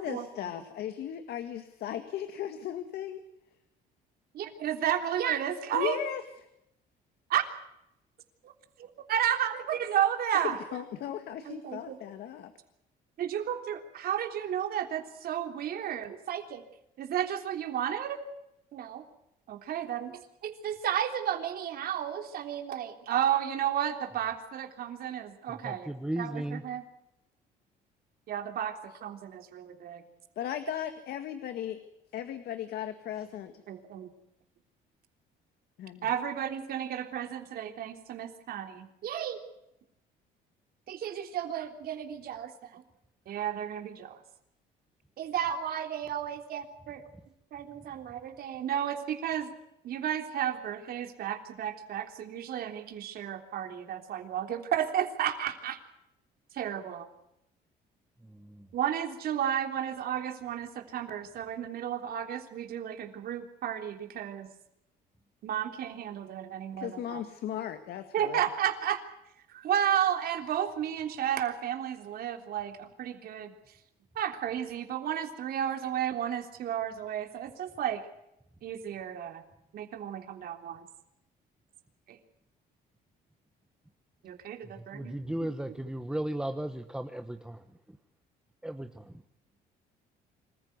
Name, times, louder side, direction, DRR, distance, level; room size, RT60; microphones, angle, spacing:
voice 1, 0.0-3.2 5.7-6.2 10.3-12.5 30.4-31.8 32.1-33.5 35.8-36.1 66.8-68.4, left 10 dB, 70° left, 8 dB, 1.9 m, -36 dB
voice 2, 4.3-6.0 7.3-7.5 8.4-8.5 8.8-10.8 11.5-12.0 13.2-16.6 17.0-18.2 18.7-19.0 19.5-20.1 20.4-25.9 26.2-26.8 28.3-30.0 33.7-34.1 36.0-39.4 40.9-42.8 43.3-44.2 45.2-47.0 47.5-49.5 49.8-55.8 56.5-57.1 58.7-64.5 65.4-67.2 68.1-69.0 69.5-73.5 74.2-78.0 78.6-79.4 79.7-80.8 82.1-82.2 84.2-85.1, right 10 dB, 65° right, 6 dB, 3.4 m, -32 dB
voice 3, 25.5-26.6 58.2-58.7 84.8-88.0 88.6-89.2, right 1 dB, 5° right, 7 dB, 1.2 m, -36 dB
26.5 x 15.0 x 9.4 m, 0.82 s
cardioid pair, 110°, 17 cm